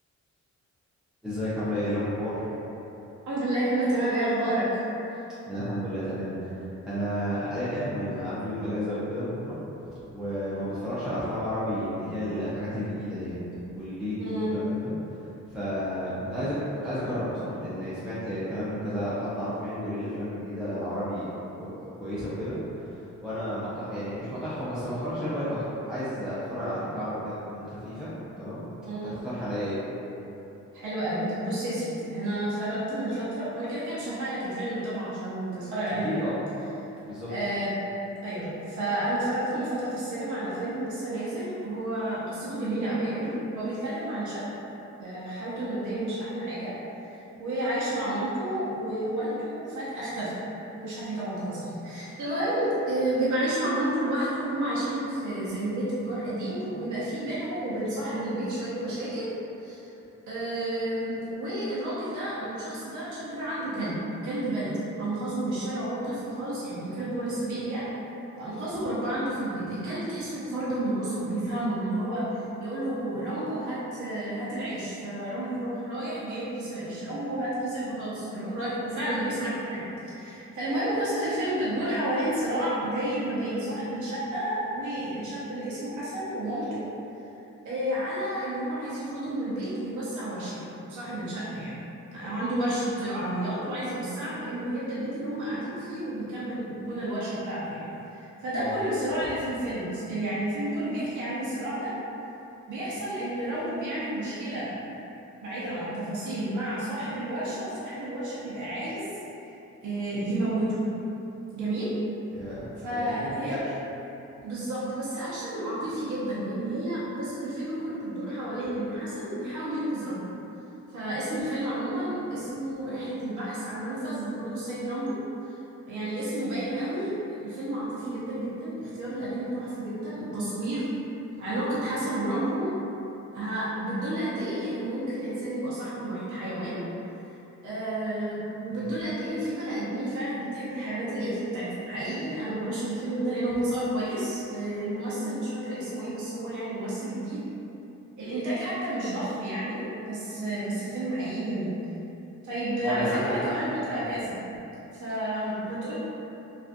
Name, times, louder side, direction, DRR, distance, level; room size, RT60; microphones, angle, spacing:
voice 1, 1.2-2.5 5.5-9.6 10.1-13.4 13.8-22.6 22.9-25.6 25.9-28.1 28.4-28.6 29.1-29.8 36.0-36.4 37.0-37.3 98.6-98.7 112.3-113.7 138.7-138.9 152.8-153.5 153.9-154.0, equal, ahead, -12 dB, 0.5 m, -32 dB
voice 2, 3.3-4.8 14.2-14.5 28.8-29.1 30.7-36.1 37.3-37.7 38.2-44.5 45.0-46.7 47.1-50.4 50.7-59.3 59.6-59.9 60.3-67.9 68.4-79.8 80.1-86.8 87.6-90.6 90.9-91.7 92.1-97.8 98.1-101.9 102.7-104.7 105.4-109.1 109.8-110.7 111.5-111.9 112.8-113.6 114.4-120.3 120.9-125.1 125.8-127.1 127.4-130.9 131.4-132.7 133.3-136.8 137.6-147.4 148.2-151.7 152.4-154.4 154.9-156.0, right 1 dB, 75° right, -9 dB, 0.7 m, -31 dB
2.4 x 2.4 x 2.4 m, 3.0 s
cardioid pair, 80°, 30 cm